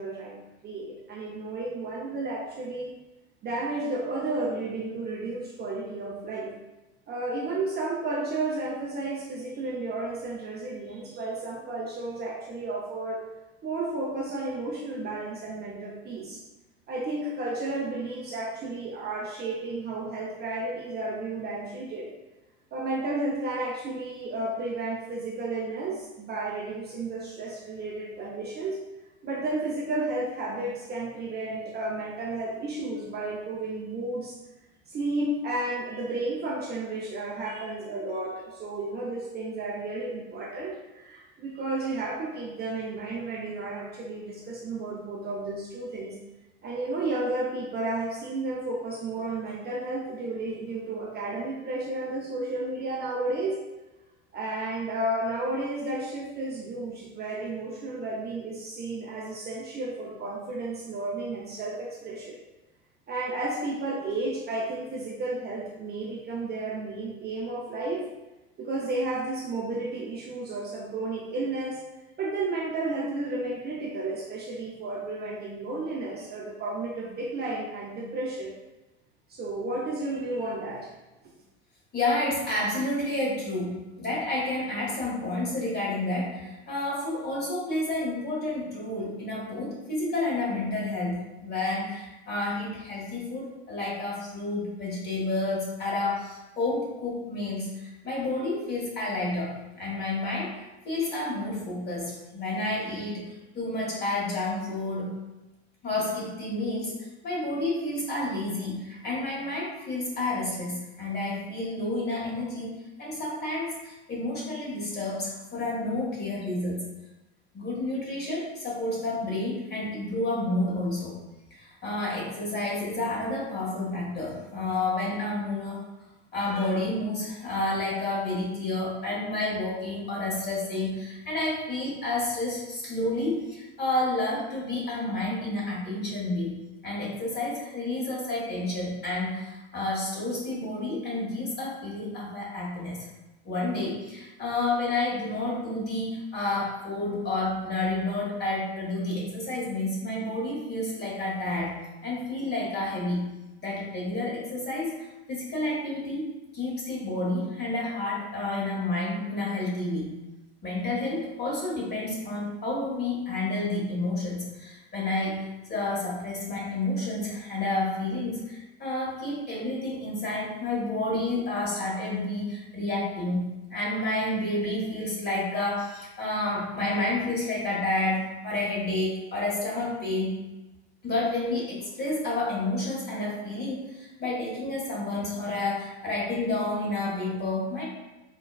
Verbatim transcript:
you're trying to create, and ignoring one will actually damage the other, leading to reduced quality of life. Uh, even some cultures emphasize physical endurance and resilience, while some cultures actually offer more focus on emotional balance and mental peace. I think cultural beliefs actually are shaping how health priorities are viewed and treated. Uh, mental health can actually uh, prevent physical illness by reducing the stress related conditions, but then physical health habits can prevent uh, mental health issues by improving moods, sleep, and the brain function, which uh, happens a lot. So, you know, these things are really important because you have to keep them in mind when you are actually discussing about both of these two things. And you know, younger people, I have seen them focus more on mental health due, due to academic pressure on the social media nowadays. And uh, nowadays, that shift is huge, where emotional well being is seen as essential for confidence, learning, and self expression. And as people age, I think physical health may become their main aim of life because they have this mobility issues or some chronic illness. But then mental health will remain critical, especially for preventing loneliness or the cognitive decline and depression. So, what is your view on that? Yeah, it's absolutely a true. That I can add some points regarding that. Uh, food also plays an important role in a both physical and a mental health. When uh, eat healthy food like a fruit, vegetables, or a home cooked meals, my body feels a lighter and my mind feels a more focused. When I eat too much uh, junk food or skip the meals, my body feels are lazy and my mind feels are restless and I feel low in our energy and sometimes emotionally disturbs for a no clear reasons. Good nutrition supports the brain and improve our mood also. Uh, exercise is another powerful factor. Uh, when our, mo- our body moves uh, like a very clear and while walking or a stressing, and I feel a stress slowly uh, learn to be a mind in an attention way. And exercise releases our tension and uh, stores the body and gives a feeling of a happiness. One day, uh, when I do not do the uh, food or uh, did not uh, do the exercise means my body feels like a tired and feel like a heavy. That regular exercise, physical activity keeps the body and a heart uh, and a mind in a healthy way. Mental health also depends on how we handle the emotions. When I uh, suppress my emotions and uh, feelings, uh, keep everything inside, my body uh, started be reacting, and my baby feels like a, uh, my mind feels like a tired or a headache or a stomach pain. But when we express our emotions and our feeling by taking a summons or a writing down in our paper,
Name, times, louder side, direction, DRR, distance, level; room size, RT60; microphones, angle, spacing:
voice 1, 0.0-2.9 3.4-6.5 7.1-13.2 13.6-16.4 16.9-22.1 22.7-28.8 29.2-34.4 34.9-46.2 46.6-53.6 54.3-62.4 63.1-68.0 68.6-71.8 72.2-78.5 79.3-80.9, right 2 dB, 30° right, -3 dB, 0.6 m, -32 dB
voice 2, 81.9-105.2 105.8-116.8 117.5-121.1 121.5-125.8 126.3-136.6 136.8-143.1 143.4-153.3 153.6-154.9 155.3-160.2 160.6-180.3 181.0-187.8, left 2 dB, 30° left, -4 dB, 1.4 m, -30 dB
4.2 x 2.2 x 2.3 m, 1.0 s
hypercardioid pair, 85°, 34 cm